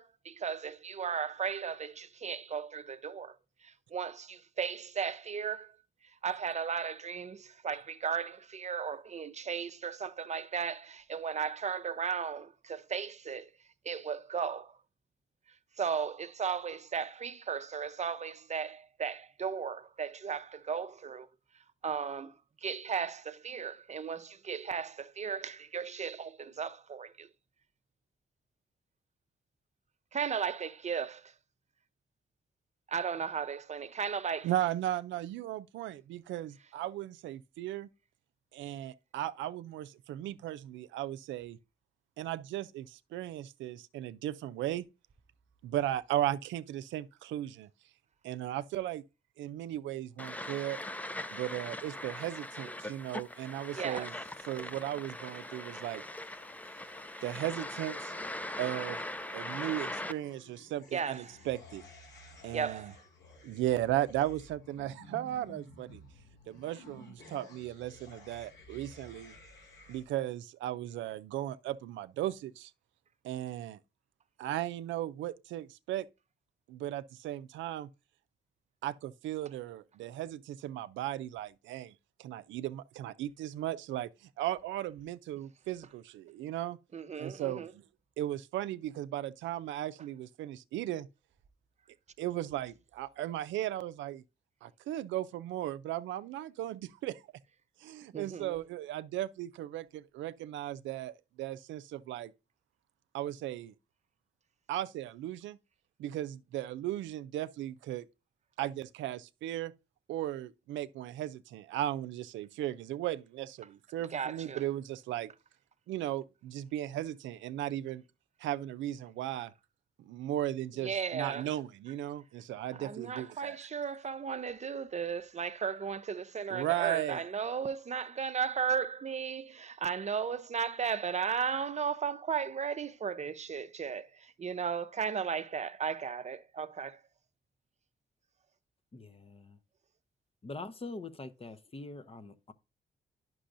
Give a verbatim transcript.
because if you are afraid of it, you can't go through the door. Once you face that fear, I've had a lot of dreams like regarding fear or being chased or something like that. And when I turned around to face it, it would go. So it's always that precursor. It's always that, that door that you have to go through, um, get past the fear. And once you get past the fear, your shit opens up for you. Kind of like a gift. I don't know how to explain it. Kind of like No, no, no. You on point, because I wouldn't say fear, and I, I would more, for me personally, I would say, and I just experienced this in a different way, but I or I came to the same conclusion, and uh, I feel like in many ways one could, but uh, it's the hesitance, you know. And I would say yes. for what I was going through was like the hesitance of a new experience or something Yes. unexpected. Yep. And yeah, that that was something that oh, that's funny. The mushrooms taught me a lesson of that recently, because I was uh, going up in my dosage, and I ain't know what to expect, but at the same time, I could feel the the hesitance in my body, like, dang, can I eat it? mu- Can I eat this much? Like all, all the mental, physical shit, you know. And hmm so hmm it was funny because by the time I actually was finished eating, it, it was like I, in my head I was like, I could go for more, but I'm I'm not gonna do that. And hmm so uh, I definitely could recon, recognize that that sense of like, I would say I would say illusion, because the illusion definitely could, I guess, cast fear or make one hesitant. I don't want to just say fear because it wasn't necessarily fearful for Got me, but you. it was just like, you know, just being hesitant and not even having a reason why, more than just not Yeah. knowing, you know? And so I I'm definitely agree not with quite that. sure if I want to do this, like her going to the center of the earth. I Right. know it's not going to hurt me. I know it's not that, but I don't know if I'm quite ready for this shit yet. You know, kind of like that. I got it. Okay. Yeah. But also with like that fear on the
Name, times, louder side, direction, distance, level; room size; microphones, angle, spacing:
voice 1, 0.0-3.4 3.6-5.7 6.2-13.5 13.8-14.8 15.8-21.3 21.8-27.3 30.1-31.3 32.9-34.5 53.8-54.1 60.9-61.3 62.5-62.9 86.9-87.7 98.1-98.6 114.1-114.6 120.8-121.5 122.8-136.9, right 6 dB, 35° right, 0.6 m, -35 dB
voice 2, 34.4-37.9 38.5-41.6 42.2-44.9 45.6-47.7 48.2-49.0 49.4-50.8 51.3-54.1 54.5-56.0 57.2-58.1 58.6-59.0 59.3-61.8 62.4-62.9 63.4-66.0 66.5-69.4 69.9-72.7 73.2-73.8 74.4-76.1 76.7-77.9 78.8-81.9 82.2-84.1 84.4-86.8 87.2-87.8 88.2-91.1 92.2-94.2 94.6-97.2 97.8-102.3 103.1-103.7 104.7-105.6 106.0-108.1 108.6-109.7 110.1-115.3 115.9-118.0 118.4-119.5 120.0-123.6 126.5-127.2, right 13 dB, 90° right, 0.4 m, -36 dB
sound 1, 50.2-60.1, left 1 dB, 10° left, 0.5 m, -41 dB
sound 2, 55.1-70.0, left 2 dB, 75° left, 3.5 m, -55 dB
voice 3, 138.9-139.6 140.4-142.5, left 3 dB, 30° left, 0.8 m, -44 dB
10.0 x 6.1 x 2.5 m
cardioid pair, 65°, 19 cm